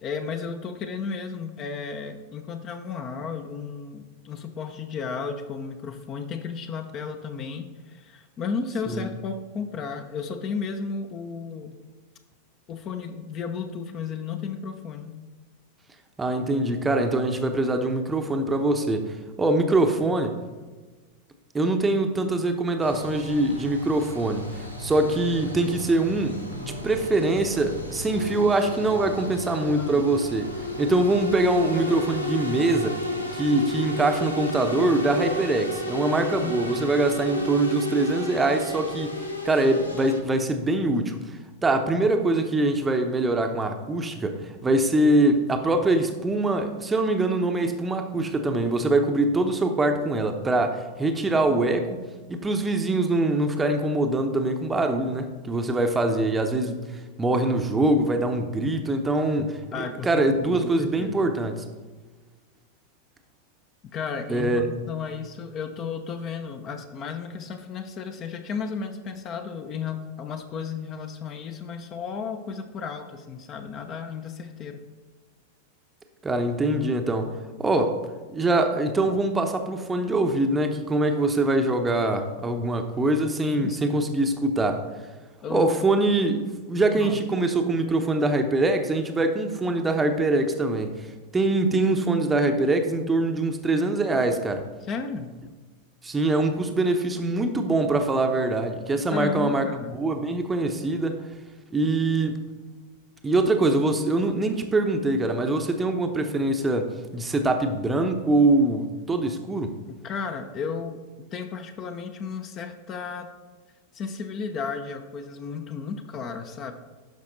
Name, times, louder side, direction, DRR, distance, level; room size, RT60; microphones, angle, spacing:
voice 1, 0.0-11.8 12.7-15.2 29.8-30.1 36.4-36.9 37.1-37.2 59.4-61.3 63.9-74.8 83.4-84.2 85.4-85.9 86.9-87.2 94.8-95.4 99.1-100.0 109.9-111.0 111.3-113.3 113.9-116.7, left 5 dB, 30° left, 7 dB, 0.8 m, -34 dB
voice 2, 16.2-20.4 21.5-30.5 30.8-33.0 33.3-39.2 39.4-44.3 44.6-52.0 52.3-61.6 64.3-64.7 76.2-77.3 77.6-78.0 78.3-84.8 85.5-91.1 91.3-94.6 96.0-99.6 99.9-101.2 101.7-102.4 103.2-109.7, right 2 dB, 15° right, 5 dB, 0.8 m, -23 dB
sound 1, 22.8-40.2, left 1 dB, 85° left, 1.1 m, -33 dB
11.5 x 5.2 x 4.0 m, 1.3 s
figure-of-eight pair, 90°, 0 cm